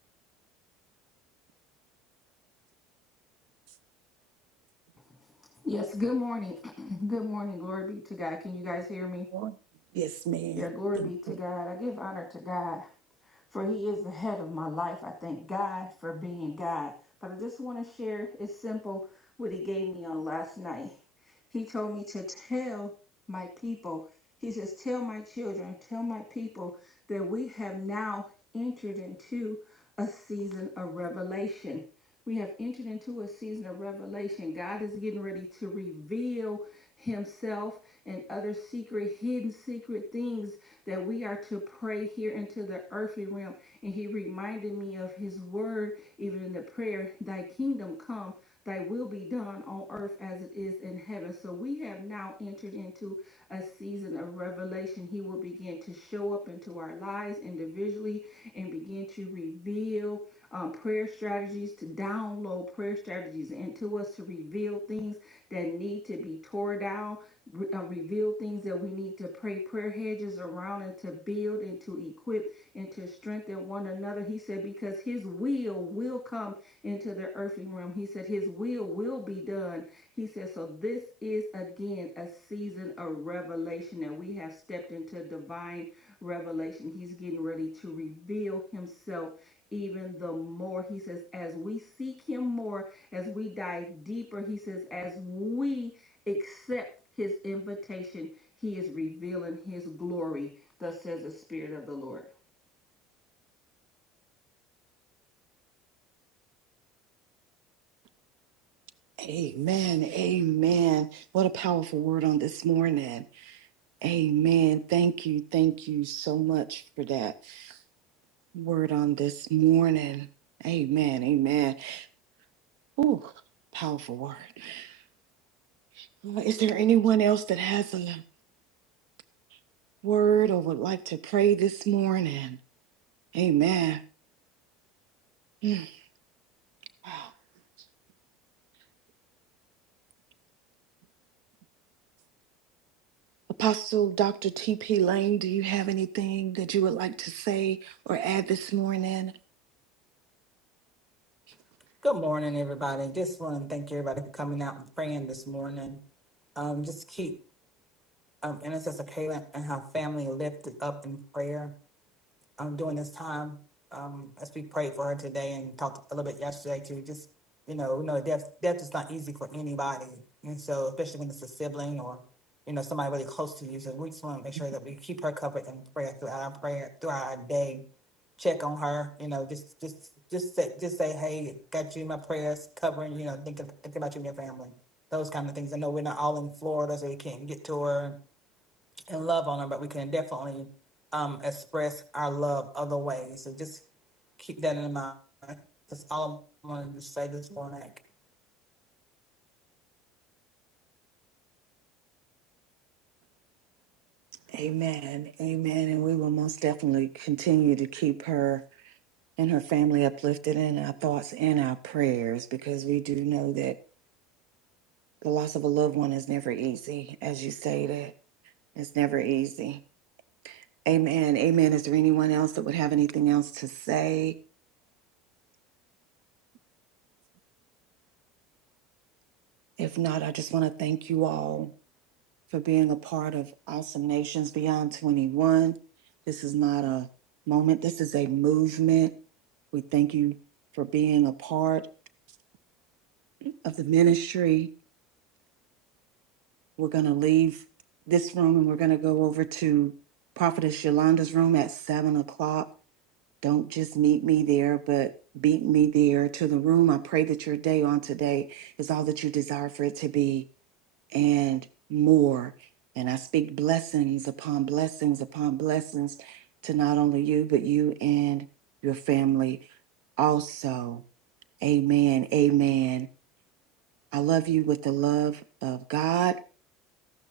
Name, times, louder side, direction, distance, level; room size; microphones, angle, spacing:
voice 1, 5.6-9.3 10.5-12.9 13.2-16.9 17.2-22.9 23.3-24.0 24.4-31.8 32.3-96.9 97.1-102.3, left 2 dB, 5° left, 2.1 m, -35 dB
voice 2, 9.9-10.6 11.0-11.1 109.2-113.7 114.0-117.8 118.5-120.3 120.6-122.1 123.0-123.3 123.7-125.0 126.0-128.2 130.0-132.6 133.3-134.0 135.6-136.0 137.0-137.3 143.6-149.3 174.6-174.7 204.5-208.9 209.4-213.7 215.2-218.1 218.8-219.8 220.4-224.3 229.8-231.7 232.5-235.8 236.3-237.1 237.5-239.1 239.7-240.4 240.7-241.9 243.4-244.7 246.8-247.6 248.1-249.9 250.4-252.7 253.4-260.4 261.1-262.7 263.0-268.5 268.8-269.6 270.2-271.0 271.6-273.1 274.1-276.4, right 11 dB, 85° right, 0.6 m, -26 dB
voice 3, 152.0-156.0 156.5-157.3 158.4-161.7 162.6-163.6 163.9-167.2 167.7-172.2 172.7-177.8 178.4-179.9 180.3-184.7 185.1-188.1 189.1-190.7 191.1-193.8 194.4-195.1 195.4-195.5 195.9-197.9, equal, 10° right, 1.8 m, -33 dB
14.5 x 12.0 x 4.0 m
cardioid pair, 155°, 0 cm